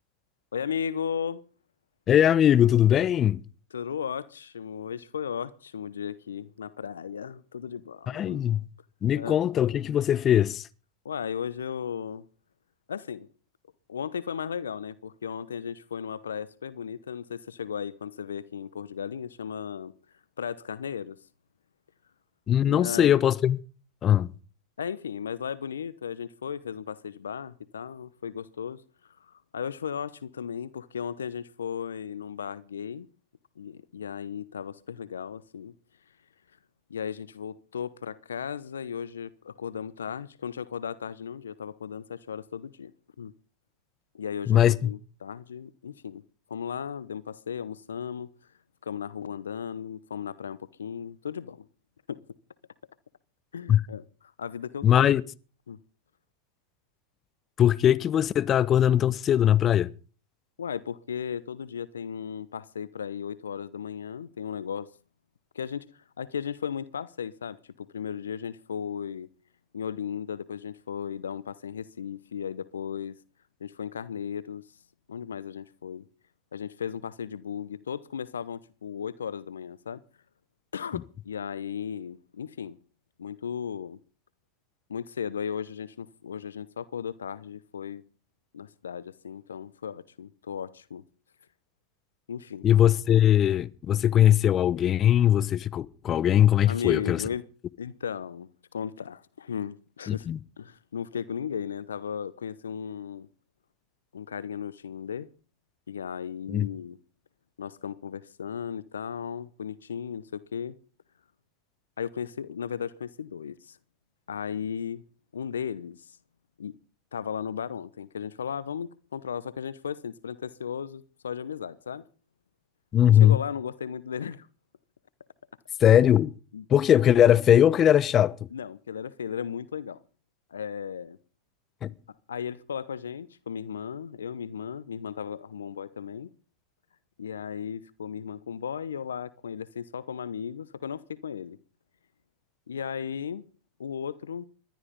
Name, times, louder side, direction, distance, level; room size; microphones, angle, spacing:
voice 1, 0.5-1.4 3.7-8.4 9.1-9.4 11.0-12.2 12.9-13.3 13.9-19.9 20.4-21.2 22.6-23.2 24.8-33.1 33.6-35.7 36.9-42.9 43.2-43.3 44.1-46.2 46.5-48.3 48.8-51.7 52.1-52.2 53.5-55.2 55.7-55.8 60.6-64.9 65.5-69.3 69.7-73.1 73.6-74.6 75.1-76.1 76.5-80.0 80.7-82.8 83.2-84.0 84.9-88.0 88.5-91.0 92.3-92.7 96.7-97.5 97.8-103.3 104.1-105.3 105.9-107.0 107.6-110.8 112.0-113.8 114.3-115.0 115.3-116.2 116.6-116.7 117.1-122.0 123.1-124.5 126.5-126.6 128.5-130.0 130.5-131.2 132.3-136.3 137.2-141.6 142.7-143.4 143.8-144.5, left 7 dB, 80° left, 0.9 m, -35 dB
voice 2, 2.1-3.4 8.1-8.6 9.0-10.6 22.5-23.6 24.0-24.3 44.5-44.9 53.7-53.8 54.8-55.2 57.6-59.9 92.6-97.2 100.1-100.4 106.5-106.7 122.9-123.4 125.8-126.3 126.7-128.3 131.8-131.9, left 10 dB, 30° left, 1.2 m, -20 dB
19.5 x 13.0 x 5.4 m
hypercardioid pair, 95°, 0 cm